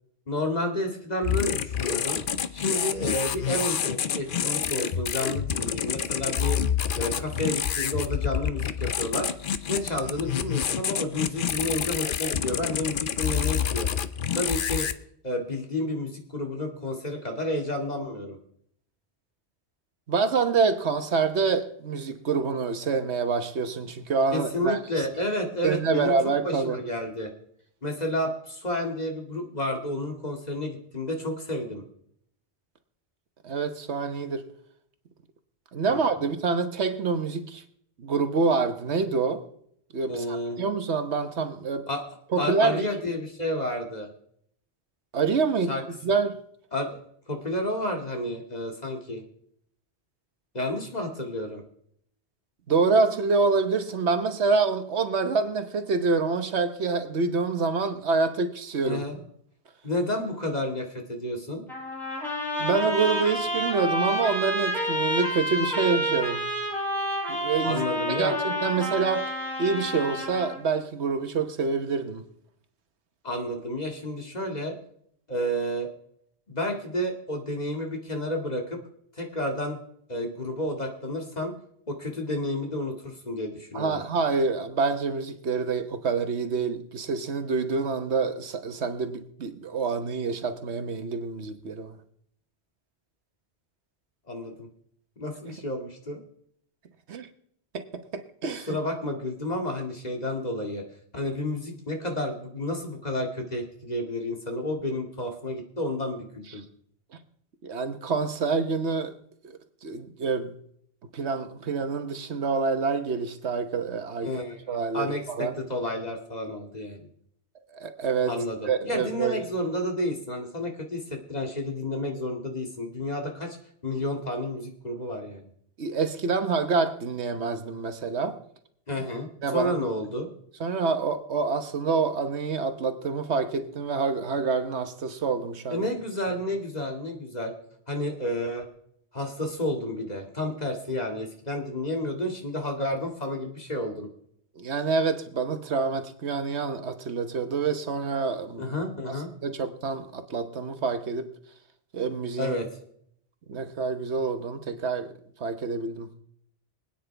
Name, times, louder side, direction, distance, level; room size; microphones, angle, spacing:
voice 1, 0.3-2.2 2.5-6.6 7.0-9.3 9.7-14.0 14.3-14.9 15.2-18.4 24.3-26.1 26.4-27.3 27.8-31.8 35.9-36.0 40.1-40.6 41.9-42.0 42.4-44.1 45.7-45.8 46.7-47.0 47.3-49.2 50.5-51.6 58.8-59.2 59.8-61.6 67.6-68.3 73.2-74.8 75.3-75.9 76.5-78.8 79.2-79.8 80.1-81.5 81.9-84.0 94.3-94.7 95.2-96.2 98.7-100.8 101.1-106.6 114.2-117.1 118.3-123.6 123.8-125.4 128.9-130.3 135.7-137.5 137.9-138.7 139.1-144.1 148.6-149.3 152.4-152.7, left 1 dB, 40° left, 2.2 m, -30 dB
sound 1, 1.2-14.9, left 8 dB, 55° left, 0.8 m, -28 dB
voice 2, 20.1-25.1 25.6-26.8 33.4-34.5 35.7-37.6 38.0-39.4 39.9-41.9 42.3-42.8 45.1-45.7 46.0-46.4 52.7-59.0 62.6-66.4 67.3-67.8 68.1-69.3 69.6-72.2 83.7-92.0 97.1-97.3 97.7-98.8 107.1-107.2 107.6-109.1 109.4-110.5 111.1-114.3 114.7-115.5 117.7-118.4 118.7-119.4 125.8-128.4 128.9-129.0 129.4-129.7 130.6-135.9 144.6-148.7 149.4-151.3 151.9-152.6 153.5-155.1 155.4-156.1, right 4 dB, 85° right, 1.4 m, -27 dB
Trumpet, 61.7-70.6, equal, ahead, 5.2 m, -29 dB
24.5 x 9.4 x 3.4 m
omnidirectional pair, 1.1 m